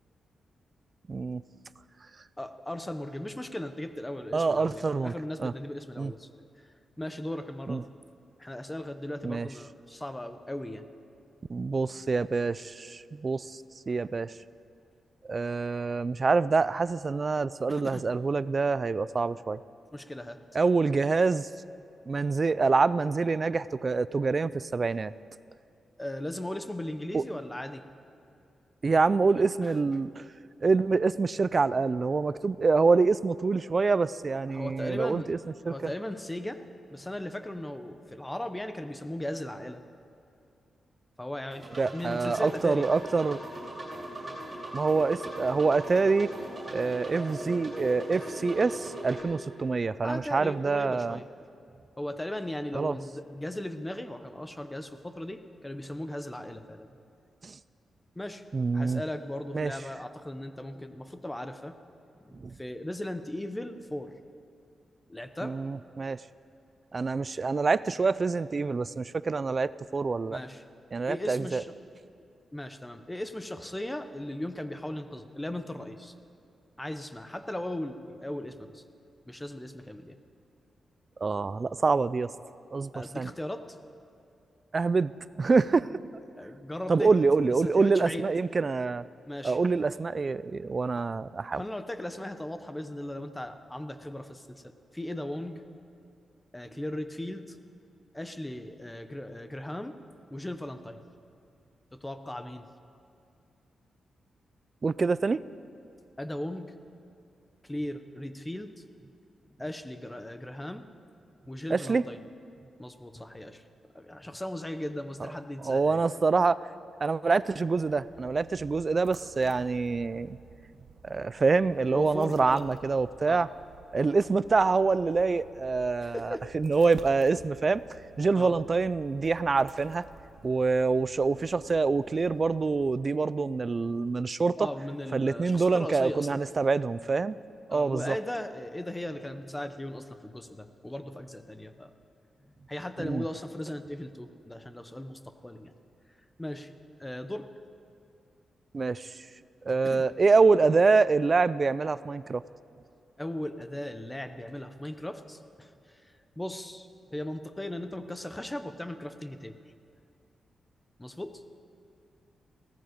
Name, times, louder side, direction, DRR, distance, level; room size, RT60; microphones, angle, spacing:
voice 1, 1.1-1.4 4.3-5.1 5.4-5.5 6.0-6.1 7.7-7.8 9.2-9.5 11.5-14.3 15.2-19.6 20.5-21.5 22.1-25.1 27.1-27.2 28.8-30.3 30.6-35.4 35.7-35.9 41.8-43.4 44.7-46.3 46.7-51.2 52.7-53.0 57.4-57.6 58.5-59.0 59.5-59.7 62.4-62.5 65.4-66.2 66.9-70.4 70.9-71.6 81.2-82.3 82.7-83.3 84.7-85.1 85.4-85.9 86.9-89.0 89.4-91.6 104.8-105.4 111.7-112.0 115.6-116.6 117.0-120.4 121.0-123.5 123.9-127.8 128.2-130.1 130.4-134.7 135.1-137.4 137.7-138.2 143.0-143.2 148.7-149.1 149.6-152.4, right 4 dB, 35° right, 17 dB, 0.3 m, -26 dB
voice 2, 2.4-6.3 7.0-7.9 8.4-10.9 17.7-18.1 19.9-20.4 26.0-27.8 29.4-29.7 34.5-35.4 35.7-36.6 36.9-39.8 41.2-42.9 49.9-51.3 52.0-57.0 58.2-58.4 58.7-61.7 62.2-64.1 65.1-65.5 70.3-70.6 71.1-71.7 72.5-76.1 76.8-78.8 79.3-80.2 82.9-83.7 86.4-87.1 87.6-88.2 89.3-89.6 91.5-95.6 96.5-97.6 98.1-100.0 100.3-101.0 101.9-102.7 106.2-106.7 107.6-108.7 109.6-110.8 111.5-112.2 112.8-113.6 113.9-116.0 121.9-122.7 123.3-123.5 126.0-126.5 128.4-128.5 134.6-136.4 137.7-141.9 142.5-145.7 146.4-146.7 147.0-147.5 149.8-150.0 153.2-159.6 161.0-161.4, left 1 dB, 10° left, 9 dB, 0.7 m, -37 dB
sound 1, 41.5-49.2, right 1 dB, 20° right, 5.0 m, -39 dB
sound 2, 117.5-133.2, right 5 dB, 75° right, 0.9 m, -53 dB
17.0 x 14.0 x 5.1 m, 2.5 s
wide cardioid pair, 120°, 0 cm